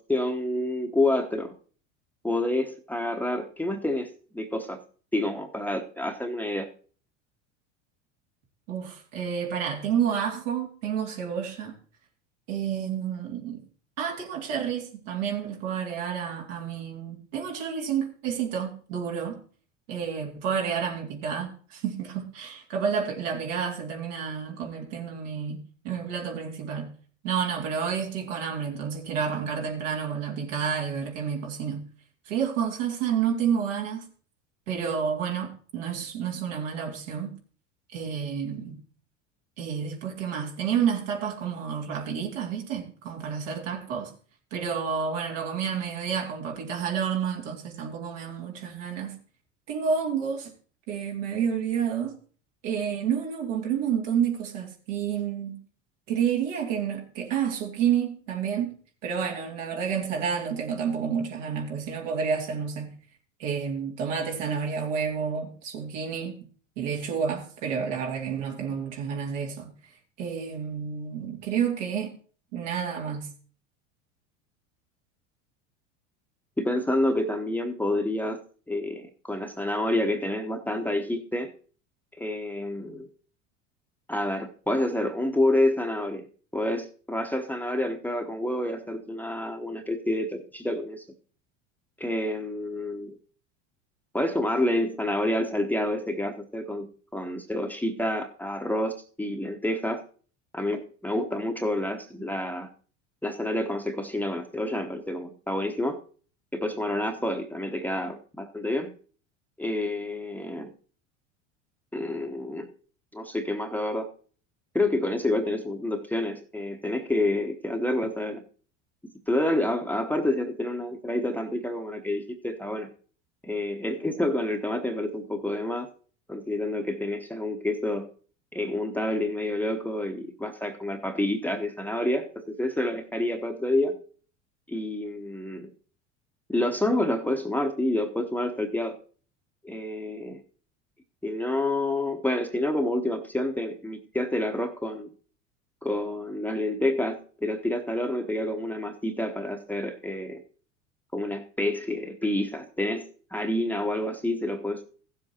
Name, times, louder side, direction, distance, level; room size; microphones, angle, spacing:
voice 1, 0.0-1.5 2.2-4.8 5.1-6.7 76.6-78.4 78.7-81.5 82.2-83.1 84.1-86.3 86.5-91.0 92.0-93.2 94.1-100.0 100.5-102.7 103.2-106.0 106.5-108.9 109.6-110.7 111.9-112.7 113.1-114.1 114.7-118.4 119.3-122.9 123.4-125.9 126.3-128.1 128.5-133.9 134.7-135.7 136.5-139.0 139.6-140.4 141.2-145.1 145.8-150.4 151.1-154.8, left 1 dB, 5° left, 1.0 m, -28 dB
voice 2, 8.7-11.8 12.5-13.6 14.0-19.4 19.9-26.9 27.2-31.9 32.3-34.1 34.7-37.4 37.9-38.8 39.6-44.1 44.5-49.2 49.7-50.5 50.9-52.2 52.6-55.6 56.1-58.8 59.0-62.9 63.4-66.4 66.8-69.7 70.2-72.1 72.5-73.3, right 7 dB, 75° right, 2.6 m, -30 dB
15.5 x 7.6 x 2.9 m
hypercardioid pair, 85°, 37 cm